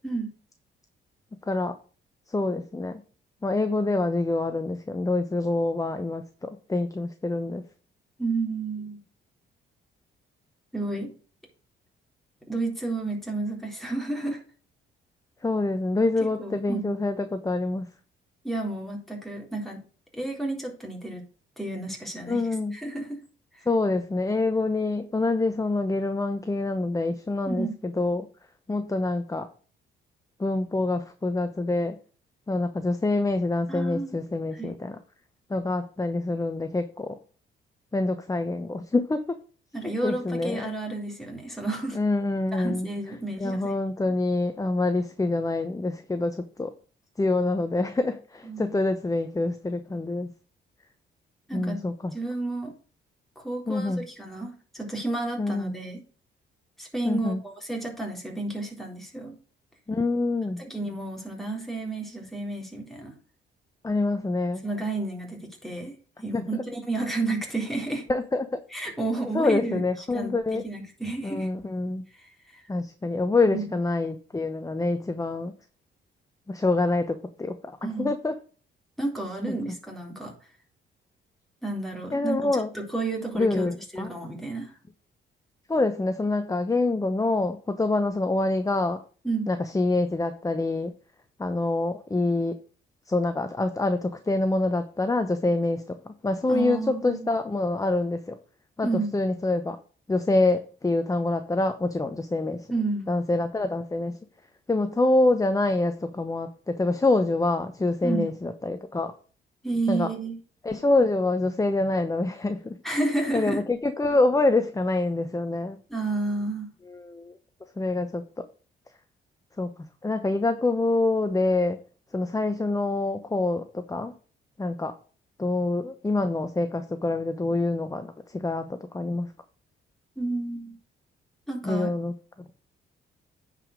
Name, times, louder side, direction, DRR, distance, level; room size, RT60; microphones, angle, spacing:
voice 1, 1.5-1.8 2.3-3.0 3.4-7.6 15.4-17.9 22.2-22.8 23.7-28.3 28.7-29.5 30.4-32.0 32.5-35.0 35.5-37.2 37.9-39.4 39.8-40.7 41.9-42.9 43.4-46.7 47.2-50.3 51.5-52.1 53.7-54.0 55.4-55.7 57.0-57.4 59.9-60.6 63.8-64.6 66.3-66.4 68.1-68.6 69.3-70.6 71.2-72.0 72.7-75.5 76.5-78.3 79.5-79.6 82.1-82.7 83.3-84.1 85.7-89.0 89.5-90.9 91.4-92.6 93.1-98.4 98.8-98.9 99.1-99.8 100.1-102.7 103.1-104.2 104.7-109.1 109.9-110.1 110.6-112.8 113.3-115.8 116.9-117.4 117.8-118.4 119.6-119.7 120.0-121.8 122.1-124.1 124.6-124.9 125.4-129.3 131.6-132.1, left 2 dB, 15° left, 9 dB, 0.9 m, -26 dB
voice 2, 8.2-9.0 10.7-11.1 12.5-14.4 16.4-16.9 18.4-19.8 20.1-21.2 21.6-22.4 22.7-23.2 27.5-27.7 33.7-34.2 34.5-34.7 39.7-42.0 42.5-43.7 48.5-48.8 51.5-51.8 52.1-52.7 53.4-56.0 56.8-59.3 60.6-63.1 64.6-66.0 66.2-68.0 68.7-69.8 70.1-71.5 72.1-72.6 73.5-73.8 77.8-78.1 79.0-80.3 81.6-82.4 82.7-84.7 89.2-89.5 96.5-97.3 98.8-99.1 102.7-103.1 108.0-108.3 109.6-110.4 112.8-113.6 115.9-116.7 130.2-130.7 131.5-131.9, right 2 dB, ahead, 0 dB, 3.8 m, -31 dB
9.6 x 5.1 x 5.2 m, 0.39 s
cardioid pair, 90°, 20 cm